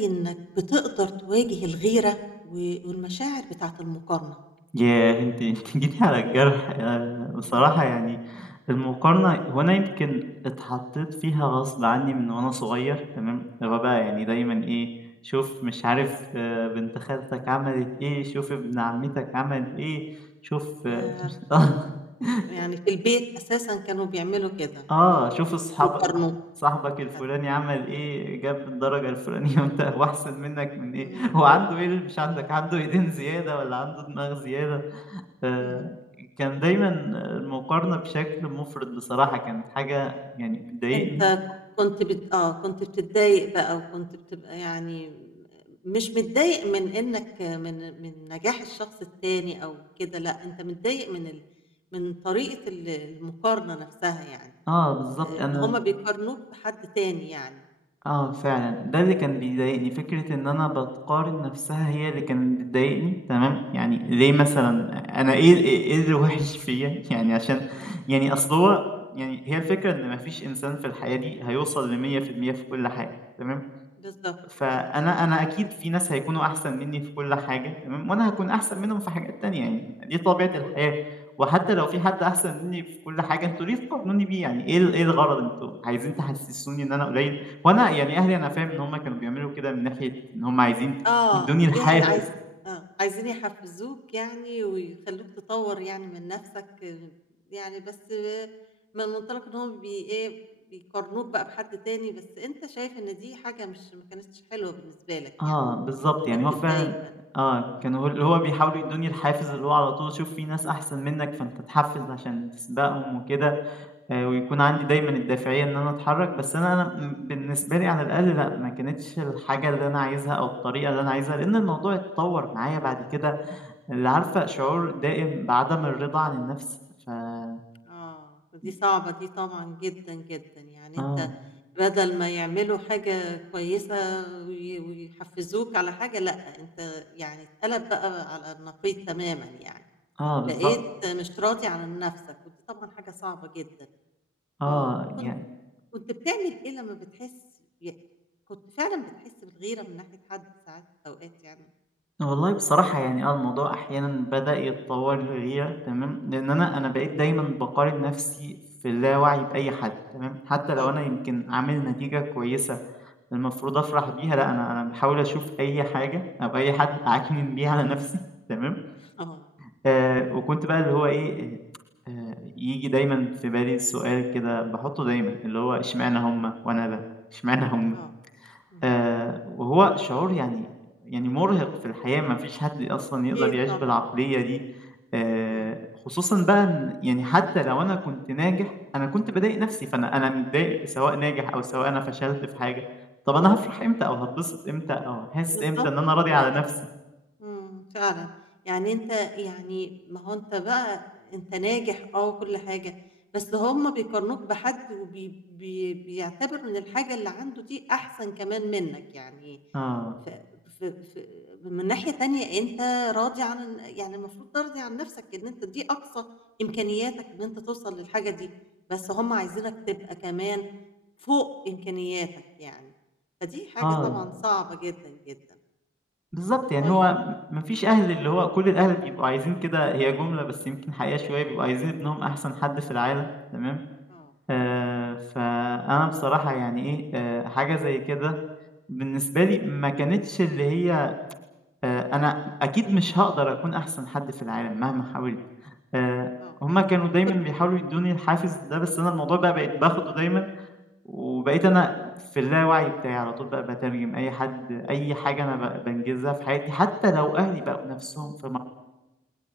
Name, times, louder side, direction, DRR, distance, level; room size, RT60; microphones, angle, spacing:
voice 1, 0.0-2.2 2.4-4.4 7.4-7.6 20.9-21.3 22.5-24.9 25.1-25.2 25.8-26.3 27.8-27.9 30.9-31.4 35.6-35.8 40.9-41.4 41.8-48.9 49.2-51.4 51.9-54.5 55.2-57.6 64.2-64.3 74.0-74.3 91.0-92.2 92.6-97.1 97.5-98.5 98.9-100.3 100.7-104.2 104.5-105.5 106.7-106.9 107.8-107.9 114.2-114.3 124.2-124.3 127.9-128.3 128.6-131.3 131.7-135.1 135.4-139.8 140.5-142.1 142.7-143.6 144.6-145.3 145.9-147.3 147.8-147.9 148.8-149.0 149.4-150.0 150.3-151.6 157.0-157.1 160.8-160.9 169.2-169.5 177.9-178.1 178.7-178.8 183.3-184.0 185.5-185.7 195.5-195.9 196.3-196.4 197.4-198.3 198.6-201.0 201.3-202.9 203.3-209.6 210.3-210.4 210.8-214.3 214.5-216.2 216.6-218.5 218.9-220.6 221.3-222.3 222.6-222.9 223.4-225.3 226.8-227.1 234.1-234.3 246.4-246.5, equal, 30° left, 11 dB, 1.4 m, -29 dB
voice 2, 4.7-10.2 10.6-14.9 15.2-20.0 20.5-21.9 22.2-22.4 24.9-25.9 26.6-35.9 36.4-41.2 54.7-55.7 58.0-68.8 69.1-73.1 73.4-73.6 74.6-80.9 81.4-90.9 91.5-92.0 105.4-106.9 107.3-126.6 127.1-127.6 128.6-128.7 131.0-131.3 140.2-140.7 144.6-145.4 152.2-158.1 158.4-158.5 158.8-162.8 163.3-168.0 168.5-168.7 169.8-171.6 172.1-177.0 177.3-178.0 178.4-178.5 178.8-180.6 181.0-184.6 185.1-185.8 186.1-192.8 193.3-196.6 209.7-210.1 223.8-224.2 226.3-233.8 234.5-238.4 238.9-241.1 241.8-242.3 242.6-245.4 245.9-246.3 246.6-250.5 251.1-251.9 252.4-258.6, equal, 5° left, 7 dB, 2.1 m, -24 dB
21.5 x 19.5 x 9.5 m, 0.91 s
head